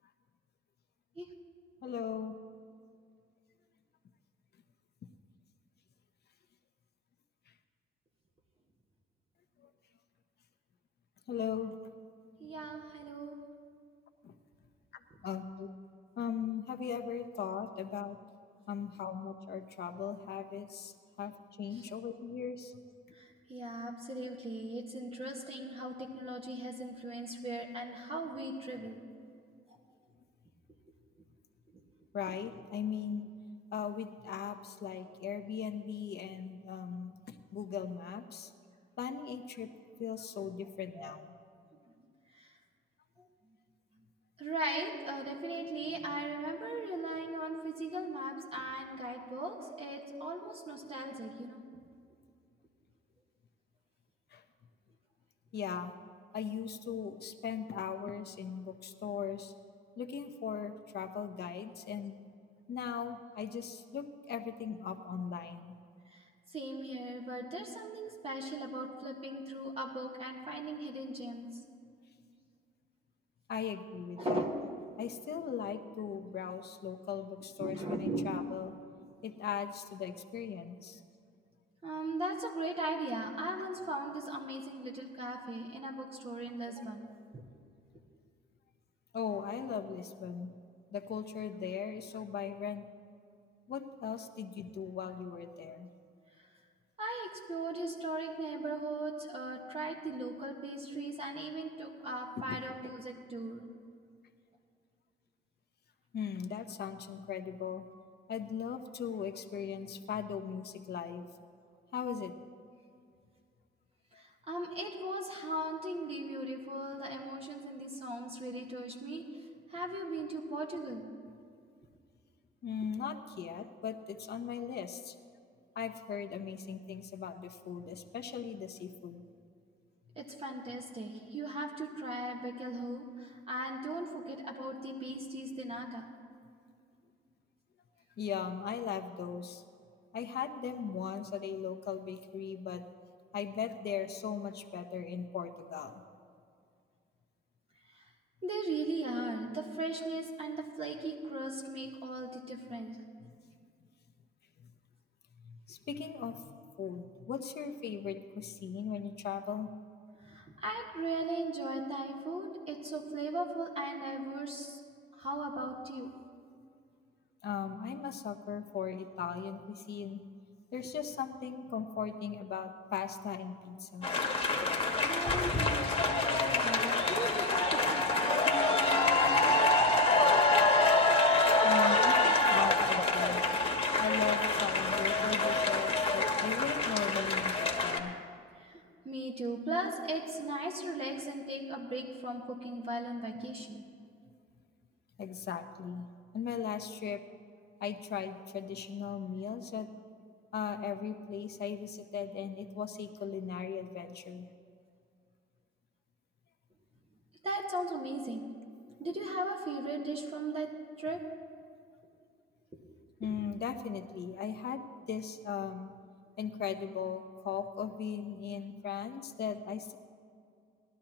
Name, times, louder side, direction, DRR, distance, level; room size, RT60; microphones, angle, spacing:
voice 1, 1.8-2.4 9.6-9.7 11.3-11.7 14.2-14.3 15.2-15.7 16.2-18.2 18.7-22.7 32.1-33.3 33.7-37.1 37.5-38.5 39.0-39.7 40.0-41.3 54.3-54.4 55.5-55.9 56.3-59.5 60.0-62.1 62.7-65.7 73.5-74.4 75.0-78.7 79.2-81.0 89.1-90.5 90.9-92.9 93.7-95.9 102.5-102.6 106.1-107.8 108.3-111.3 111.9-112.3 114.1-114.2 122.6-125.1 125.8-129.2 138.2-139.6 140.1-142.8 143.3-146.0 155.5-159.7 167.4-170.2 170.7-174.1 181.6-183.4 184.0-188.1 195.2-196.1 196.3-197.2 197.8-199.9 200.5-204.5 213.2-215.9 216.4-220.0, left 7 dB, 55° left, 6 dB, 0.9 m, -38 dB
voice 2, 12.4-13.4 21.7-21.9 23.1-29.0 31.7-31.8 41.0-41.1 42.3-42.5 44.4-51.6 66.1-66.2 66.5-71.5 74.2-74.6 77.6-78.3 81.8-87.4 97.0-103.7 114.1-119.2 119.7-121.1 123.0-123.1 130.2-136.1 147.9-148.0 148.4-153.0 160.2-164.8 165.2-166.1 174.6-179.5 181.5-181.8 184.3-184.4 188.6-193.8 207.4-208.5 209.0-211.2 212.7-212.8, right 1 dB, 30° right, 1 dB, 1.4 m, -38 dB
sound 1, 174.0-188.0, left 2 dB, 25° left, 1.5 m, -27 dB
19.5 x 12.0 x 2.9 m, 2.3 s
cardioid pair, 90°, 20 cm